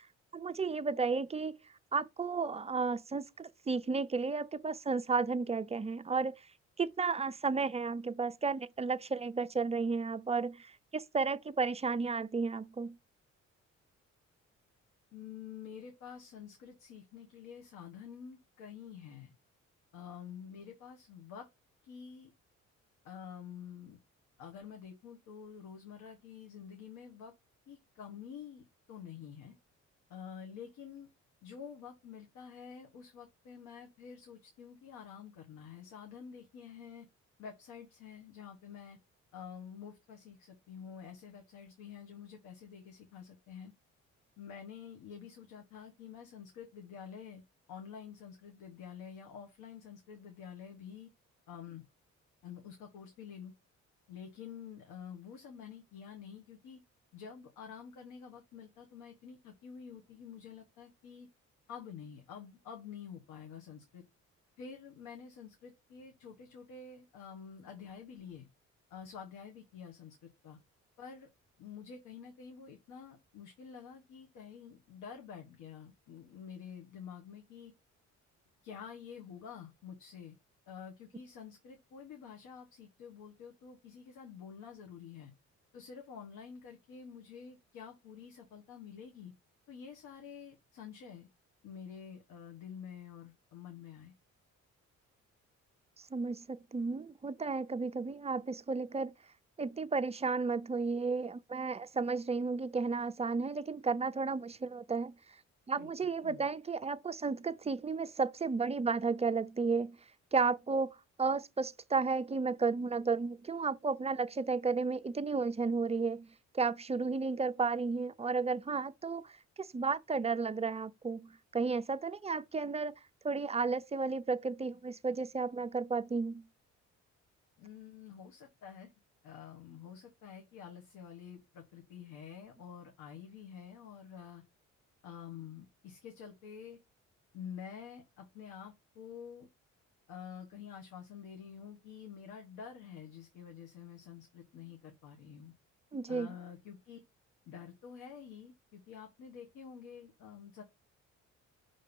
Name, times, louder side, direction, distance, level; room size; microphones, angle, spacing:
voice 1, 0.3-1.6 1.9-6.3 6.8-13.0 96.1-99.1 99.6-105.1 105.7-110.0 110.3-110.9 111.2-122.9 123.2-126.5 145.9-146.3, right 4 dB, 20° right, 0.5 m, -33 dB
voice 2, 15.1-19.3 19.9-21.5 21.8-22.3 23.0-24.0 24.4-27.3 27.7-29.5 30.1-31.1 31.4-37.1 37.4-39.0 39.3-43.7 44.4-47.4 47.7-51.1 51.5-51.8 52.4-53.5 54.1-56.8 57.1-61.3 61.7-64.0 64.6-68.5 68.9-70.2 70.4-70.6 71.0-71.3 71.6-77.7 78.6-80.3 80.7-85.3 85.7-89.3 89.7-91.3 91.6-94.1 105.8-105.9 106.2-106.5 127.6-128.9 129.2-134.4 135.0-136.8 137.3-139.5 140.1-145.5 146.1-147.0 147.4-150.6, left 7 dB, 90° left, 1.4 m, -49 dB
5.5 x 3.7 x 5.3 m
cardioid pair, 90°, 30 cm